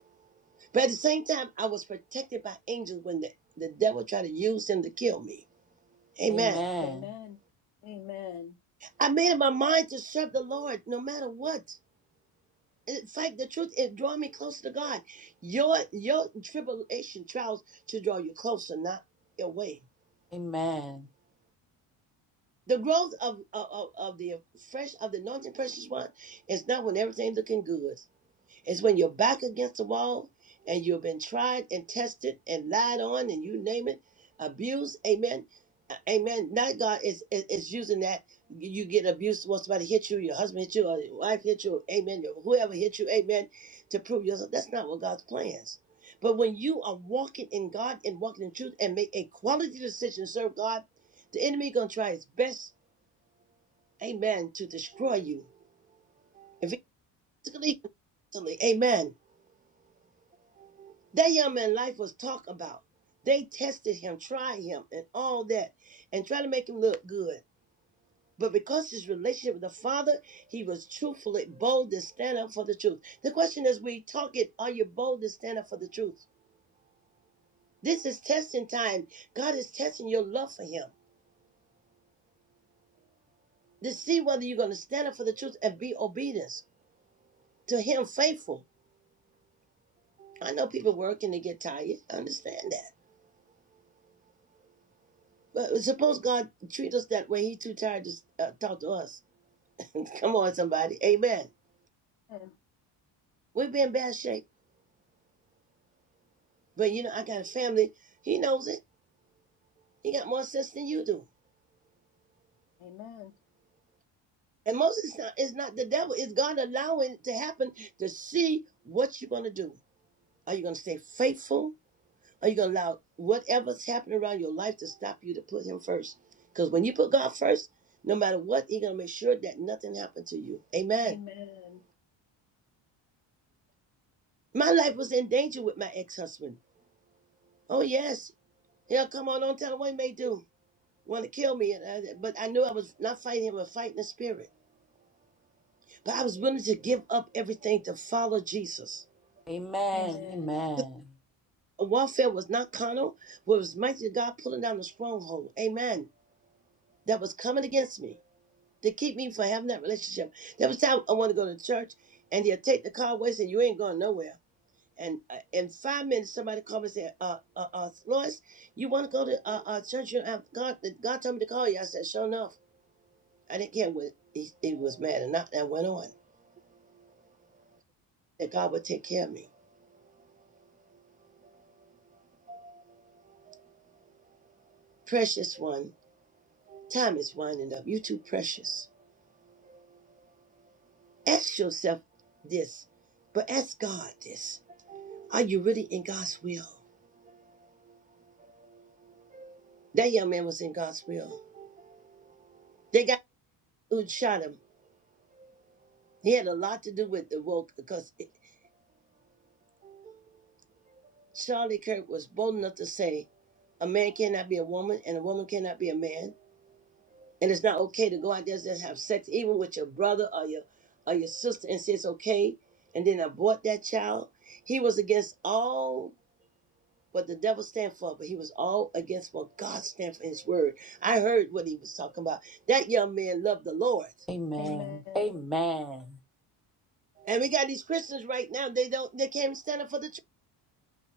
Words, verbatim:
But at the same time, I was protected by angels when the, the devil tried to use him to kill me. Amen. Amen. Amen. I made up my mind to serve the Lord no matter what. In fact, the truth is drawing me closer to God. Your your tribulation trials to draw you closer, not away. Amen. The growth of, of, of the fresh of the anointing precious one is not when everything's looking good. It's when you're back against the wall and you've been tried and tested and lied on and you name it, abused. Amen. Amen. Not God is, is, is using that. You get abused when somebody hit you, your husband hit you, or your wife hit you, amen, whoever hit you, amen, to prove yourself. That's not what God's plans. But when you are walking in God and walking in truth and make a quality decision to serve God, the enemy is going to try his best, amen, to destroy you. If he physically, amen. That young man's life was talked about. They tested him, tried him, and all that, and tried to make him look good. But because his relationship with the Father, he was truthfully bold to stand up for the truth. The question is, we talk it, are you bold to stand up for the truth? This is testing time. God is testing your love for him. To see whether you're going to stand up for the truth and be obedient to him, faithful. I know people work and they get tired. I understand that. But suppose God treat us that way. He's too tired to uh, talk to us. Come on, somebody. Amen. Mm. We'd be in bad shape. But, you know, I got a family. He knows it. He got more sense than you do. Amen. And most of the time, it's not the devil. It's God allowing it to happen to see what you're going to do. Are you going to stay faithful? Are you going to allow whatever's happening around your life to stop you to put him first? Because when you put God first, no matter what, he's going to make sure that nothing happened to you. Amen. Amen. My life was in danger with my ex-husband. Oh, yes. He'll come on, don't tell him what he may do. Want to kill me. But I knew I was not fighting him, I was fighting the spirit. But I was willing to give up everything to follow Jesus. Amen. Amen. Warfare was not carnal, but it was mighty God pulling down the stronghold. Amen. That was coming against me to keep me from having that relationship. There was time I wanted to go to church, and he'll take the car away and say, you ain't going nowhere. And uh, in five minutes, somebody called me and said, uh, uh, uh, Lois, you want to go to uh, uh, church? You don't have God, God told me to call you. I said, sure enough. I didn't care whether he, he was mad or not. And I went on. That God would take care of me. Precious one, time is winding up. You're too precious. Ask yourself this, but ask God this. Are you really in God's will? That young man was in God's will. They got who shot him. He had a lot to do with the woke because it, Charlie Kirk was bold enough to say, a man cannot be a woman and a woman cannot be a man. And it's not okay to go out there and just have sex, even with your brother or your or your sister, and say it's okay, and then abort that child. He was against all what the devil stand for, but he was all against what God stands for in his word. I heard what he was talking about. That young man loved the Lord. Amen. Amen. And we got these Christians right now, they don't they can't stand up for the truth.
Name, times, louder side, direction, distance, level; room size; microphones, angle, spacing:
voice 1, 0.7-3.3 3.6-5.4 6.2-6.6 9.0-11.6 12.9-15.0 15.4-17.6 17.9-19.0 19.4-19.8 22.7-24.4 24.7-27.9 28.7-30.3 30.7-33.9 34.4-35.4 35.9-38.2 38.5-43.5 43.9-45.8 46.2-50.8 51.3-52.7 54.0-55.4 56.6-56.8 57.5-57.7 58.3-59.1 60.8-60.9 61.1-62.8 63.3-65.7 66.1-67.4 68.4-70.2 70.5-76.1 77.8-80.9 83.8-86.6 87.7-88.6 90.4-92.8 95.5-99.2 99.9-101.5 103.6-104.4 106.8-107.9 108.3-108.8 110.0-111.2 114.7-118.6 118.9-119.7 120.5-121.7 122.4-126.1 126.6-127.7 128.0-131.2 134.5-136.5 137.7-138.3 138.9-140.4 141.1-144.5 146.1-149.0 151.8-156.1 157.1-158.1 158.8-161.8 162.3-164.3 165.0-168.4 168.8-172.5 173.5-174.1 174.4-176.1 178.4-179.4 182.5-182.6 183.5-183.6 185.1-185.9 186.7-188.9 191.3-192.0 192.4-192.8 193.3-194.6 194.9-196.7 199.3-199.6 199.9-201.7 202.9-203.2 203.9-204.6 206.2-208.0 211.4-213.2 213.8-216.3 217.4-220.6 221.1-222.5 222.9-224.2 224.7-226.1 227.1-232.4 232.7-234.1 237.2-240.2, right 5 dB, 20° right, 0.4 m, -29 dB
voice 2, 6.3-7.0 20.3-21.1 149.5-150.9 234.3-236.2, equal, ahead, 0.8 m, -32 dB
voice 3, 6.8-7.4 7.8-8.6 102.3-102.5 112.8-113.3 131.0-131.8 149.9-150.7 234.6-235.5, left 11 dB, 75° left, 0.7 m, -41 dB
2.8 x 2.0 x 2.8 m
supercardioid pair, 80°, 48 cm